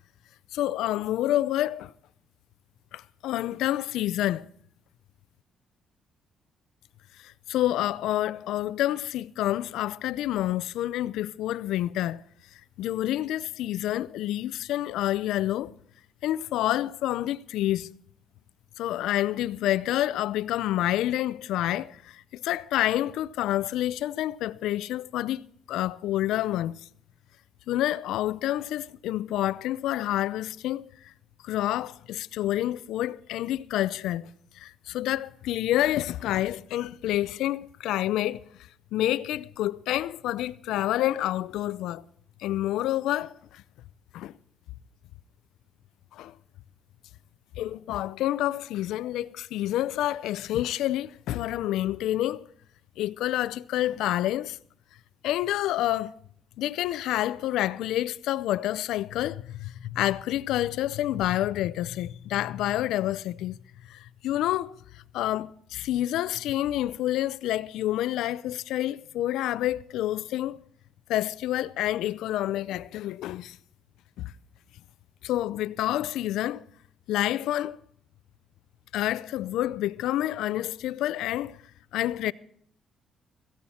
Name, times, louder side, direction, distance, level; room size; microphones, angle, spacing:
voice 1, 0.5-1.9 2.9-4.5 7.2-12.2 12.8-15.7 16.2-17.9 18.8-25.4 25.7-26.8 27.7-31.1 31.4-34.3 34.5-38.5 38.9-42.0 42.4-43.6 44.1-44.3 46.1-46.3 47.6-52.5 53.0-54.6 55.2-56.1 56.6-63.6 63.9-70.6 71.1-73.6 75.2-76.6 77.1-77.8 78.9-81.6 81.9-82.3, left 13 dB, 90° left, 0.5 m, -28 dB
16.5 x 15.0 x 4.3 m
cardioid pair, 90°, 0 cm